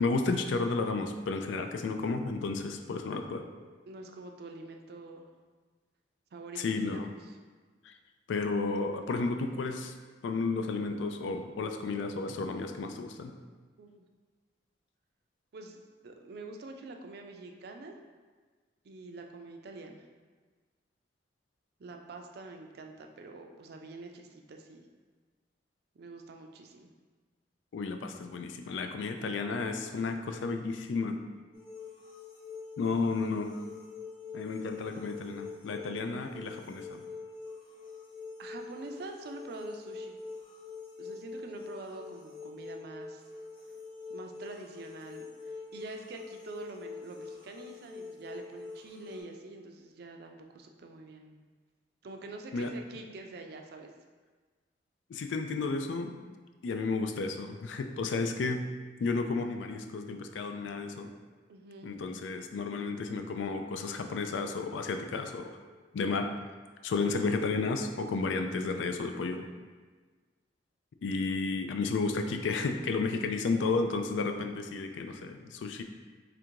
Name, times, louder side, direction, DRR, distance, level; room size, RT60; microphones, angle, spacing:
voice 1, 0.0-3.5 6.6-7.1 7.8-7.9 8.3-9.9 10.2-13.3 27.7-31.2 32.8-33.6 34.3-37.0 52.5-52.7 55.1-56.1 56.6-58.7 59.0-61.1 61.8-65.6 65.9-66.3 66.8-69.5 71.0-75.8, left 3 dB, 85° left, 6 dB, 0.4 m, -32 dB
voice 2, 3.9-5.3 6.3-7.4 13.8-14.0 15.5-18.0 18.8-20.1 21.8-24.8 26.0-26.9 38.4-40.2 41.0-43.2 44.1-51.3 52.0-53.9 61.5-61.9, right 3 dB, 60° right, 3 dB, 0.4 m, -46 dB
sound 1, 31.5-49.2, left 4 dB, 25° left, 0.7 m, -45 dB
3.4 x 2.5 x 4.5 m, 1.4 s
head